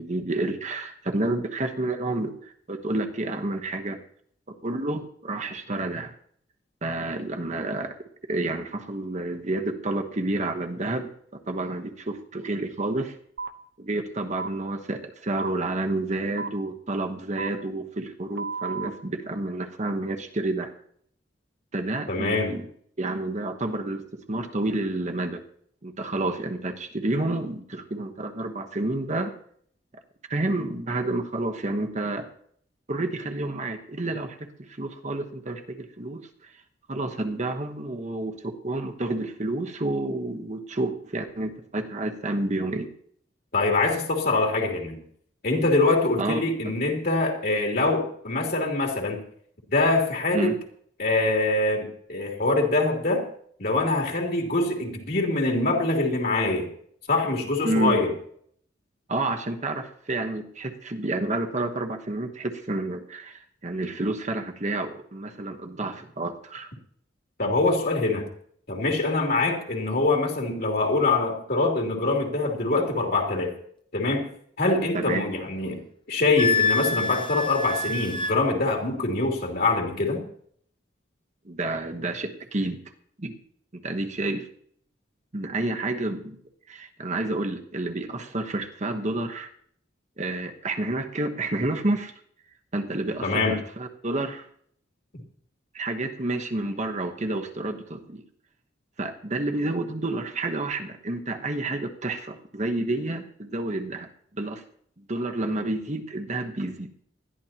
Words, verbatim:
دي دي ال. فالناس بتخاف من العملة، بتقول لك ايه أأمن حاجة؟ فكله راح اشترى دهب. فلما يعني حصل زيادة طلب كبير على الذهب، فطبعا اديك شفت غلي خالص، غير طبعا ان هو س- سعره العالمي زاد والطلب زاد وفي الحروب، فالناس بتأمن نفسها ان هي تشتري ده. فده تمام. ال- يعني ده يعتبر الاستثمار طويل المدى. انت خلاص انت هتشتريهم تشتريهم ثلاث اربع سنين بقى، فاهم؟ بعد ما خلاص يعني انت اوريدي خليهم معاك، الا لو احتجت الفلوس خالص، انت محتاج الفلوس خلاص هتبيعهم وتفكهم وتاخد الفلوس و- وتشوف يعني انت ساعتها عايز تعمل بيهم ايه. طيب عايز استفسر على حاجه هنا. انت دلوقتي قلت اه. لي ان انت آه، لو مثلا مثلا ده في حاله مم. آه، آه، حوار الذهب ده، لو انا هخلي جزء كبير من المبلغ اللي معايا، صح؟ مش جزء مم. صغير. اه عشان تعرف يعني تحس ب- يعني بعد ثلاث اربع سنين تحس ان يعني الفلوس فعلا هتلاقيها مثلا اتضاعفت او اكتر. طب هو السؤال هنا، طب ماشي انا معاك ان هو مثلا لو هقول على افتراض ان جرام الذهب دلوقتي ب اربعة آلاف، تمام؟ هل انت م- تمام. يعني شايف ان مثلا بعد ثلاث اربع سنين جرام الذهب ممكن يوصل لاعلى من كده؟ ده ده شيء اكيد. انت اديك شايف ان اي حاجه، انا عايز اقول لك اللي بيأثر في ارتفاع الدولار، آه، احنا هنا كده احنا هنا في مصر، فانت اللي بيأثر في تمام. ارتفاع الدولار حاجات ماشي من بره وكده واستيراد وتصدير، فده اللي بيزود الدولار في حاجه واحده. انت اي حاجه بتحصل زي دي بتزود الذهب، بالاصل الدولار لما بيزيد الذهب بيزيد.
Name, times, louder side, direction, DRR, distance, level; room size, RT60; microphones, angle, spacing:
voice 1, 0.0-4.0 4.6-6.1 6.8-8.0 8.3-11.1 11.5-13.2 13.8-20.7 21.7-22.7 23.0-25.4 25.8-29.3 30.3-32.3 32.9-36.2 36.9-42.9 46.2-46.7 50.3-50.5 57.6-58.0 59.1-66.7 74.9-75.2 81.4-82.8 83.2-83.4 83.7-84.5 85.3-86.4 86.7-89.5 90.2-92.1 92.7-94.5 95.7-98.2 99.0-104.1 104.3-104.6 105.1-107.0, right 2 dB, 40° right, 4 dB, 1.2 m, -29 dB
sound 1, 13.4-13.5 14.4-14.5 15.4-15.5 16.4-16.5 17.4-17.5 18.4-18.9, right 4 dB, 60° right, 0.9 m, -32 dB
voice 2, 22.1-22.6 43.5-45.0 45.4-49.2 49.7-50.5 51.0-53.3 53.6-56.7 57.1-58.1 67.4-68.3 68.7-73.5 73.9-74.3 74.6-75.8 76.1-80.2 93.2-93.6, left 2 dB, 55° left, 0 dB, 3.0 m, -24 dB
Wind instrument woodwind instrument, 76.4-78.4, left 4 dB, 25° left, 0.6 m, -26 dB
20.0 x 13.0 x 2.9 m, 0.62 s
head